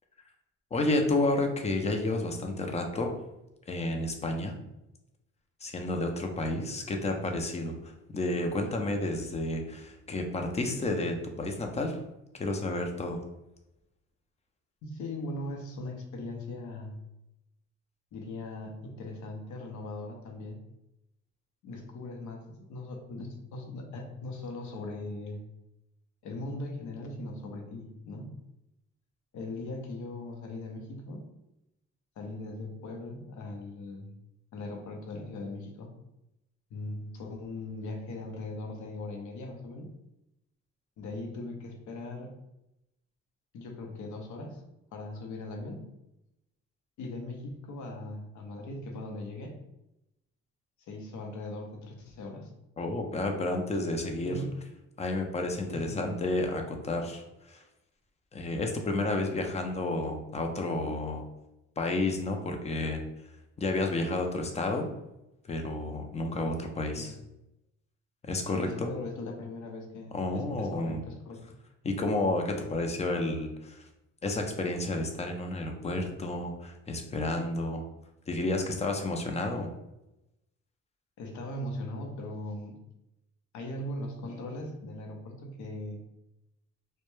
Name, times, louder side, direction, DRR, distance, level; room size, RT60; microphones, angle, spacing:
voice 1, 0.7-3.1 3.7-4.6 5.6-12.0 12.3-13.2 52.8-54.3 55.0-57.6 58.3-61.2 61.8-63.0 63.6-64.9 65.5-67.1 68.2-68.9 70.1-71.0 71.8-73.8 74.2-77.8 78.3-79.7, left 2 dB, 20° left, 3 dB, 0.4 m, -31 dB
voice 2, 14.8-17.0 18.1-20.6 21.6-25.4 26.2-28.3 29.3-31.2 32.2-34.1 34.5-36.0 36.7-39.9 41.0-42.4 43.5-44.6 44.9-45.9 47.0-49.6 50.9-52.5 54.2-54.5 55.7-56.2 66.9-67.2 68.5-71.4 81.2-82.8 83.5-86.0, left 2 dB, 75° left, 3 dB, 0.6 m, -39 dB
2.1 x 2.1 x 3.0 m, 0.90 s
cardioid pair, 90°, 30 cm